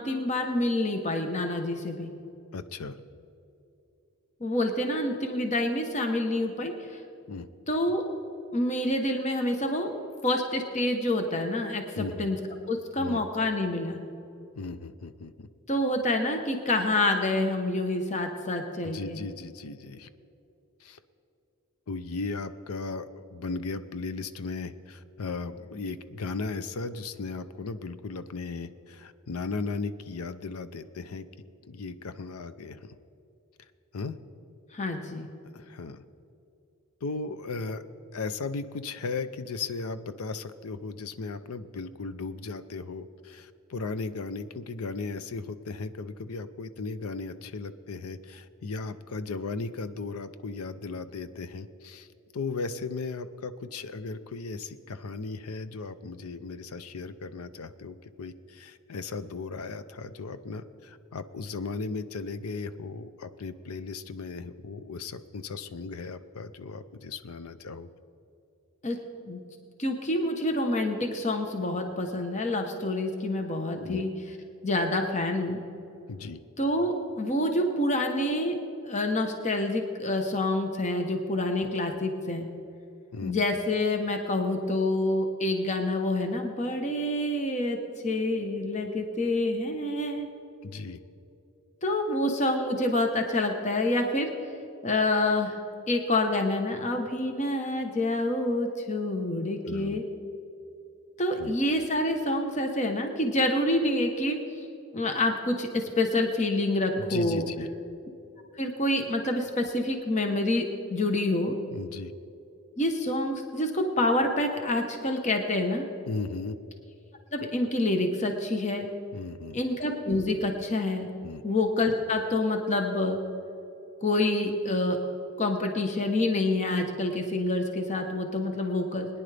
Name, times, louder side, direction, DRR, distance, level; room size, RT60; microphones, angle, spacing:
voice 1, 0.0-2.1 4.4-7.0 7.7-8.0 8.5-9.9 10.2-12.4 12.6-14.0 15.7-19.2 34.7-35.3 68.8-69.0 69.3-69.4 69.8-74.1 74.6-75.6 76.6-78.5 78.8-82.5 83.2-87.8 88.0-90.3 91.8-94.3 94.8-95.6 95.9-100.0 101.2-104.7 104.9-107.5 108.6-111.5 112.8-115.9 117.3-118.9 119.5-121.1 121.4-123.2 124.0-125.0 125.4-129.1, left 1 dB, 35° left, 4 dB, 0.9 m, -27 dB
voice 2, 2.5-3.0 7.3-7.5 12.0-12.3 13.0-13.2 14.6-15.5 18.8-20.1 20.8-21.0 21.9-31.3 31.7-33.0 33.9-34.2 35.4-36.0 37.0-37.8 38.1-52.1 52.3-67.9 73.7-74.0 76.1-76.4 83.1-83.3 90.6-91.0 99.6-100.0 101.4-101.5 107.0-107.7 111.7-112.1 116.1-116.6 119.1-119.6 121.2-121.4, left 4 dB, 85° left, 12 dB, 0.6 m, -36 dB
21.5 x 10.0 x 3.4 m, 2.7 s
head